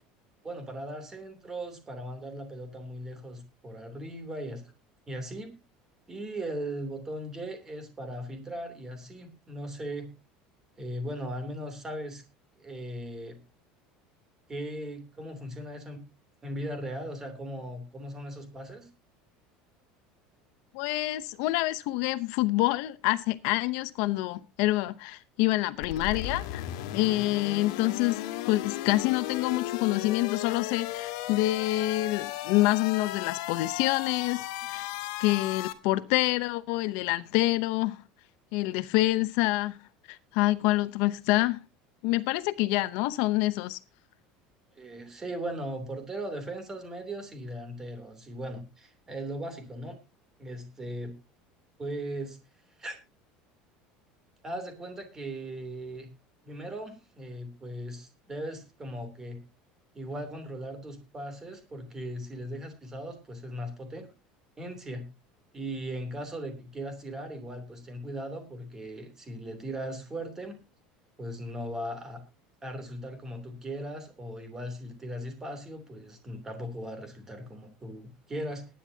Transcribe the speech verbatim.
Bueno, para dar centros, para mandar la pelota muy lejos por arriba y, as- y así. Y el botón Y es para filtrar y así. No sé, eh, bueno, al menos sabes eh, qué- cómo funciona eso en, en vida real, o sea, cómo, cómo son esos pases. Pues una vez jugué fútbol hace años cuando era- iba en la primaria, eh, entonces pues casi no tengo mucho conocimiento, solo sé de más o menos de las posiciones, que el portero, el delantero, el defensa, ay, ¿cuál otro está? Me parece que ya, ¿no? Son esos. Eh, sí, bueno, portero, defensas, medios y delanteros. Y bueno, es lo básico, ¿no? Este, pues. Haz de cuenta que primero, eh, pues debes como que igual controlar tus pases porque si les dejas pisados, pues es más potencia. Y en caso de que quieras tirar, igual pues ten cuidado porque si le tiras fuerte, pues no va a, a resultar como tú quieras o igual si le tiras despacio, pues tampoco va a resultar como tú quieras.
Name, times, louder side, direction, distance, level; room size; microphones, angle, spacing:
voice 1, 0.4-4.6 5.1-5.5 6.1-10.1 10.8-12.2 12.6-13.4 14.5-16.0 16.4-18.9 44.8-50.0 50.4-51.1 51.8-52.4 52.8-53.0 54.4-56.1 56.4-59.4 59.9-64.1 64.6-65.1 65.5-70.6 71.2-72.2 72.6-78.7, right 1 dB, 15° right, 3.1 m, -38 dB
voice 2, 20.7-26.7 26.9-34.9 35.2-38.0 38.5-39.8 40.1-41.6 42.0-43.8, left 18 dB, 65° left, 0.8 m, -27 dB
sound 1, 25.8-35.7, left 13 dB, 80° left, 1.7 m, -35 dB
20.0 x 10.5 x 2.8 m
cardioid pair, 170°, 3 cm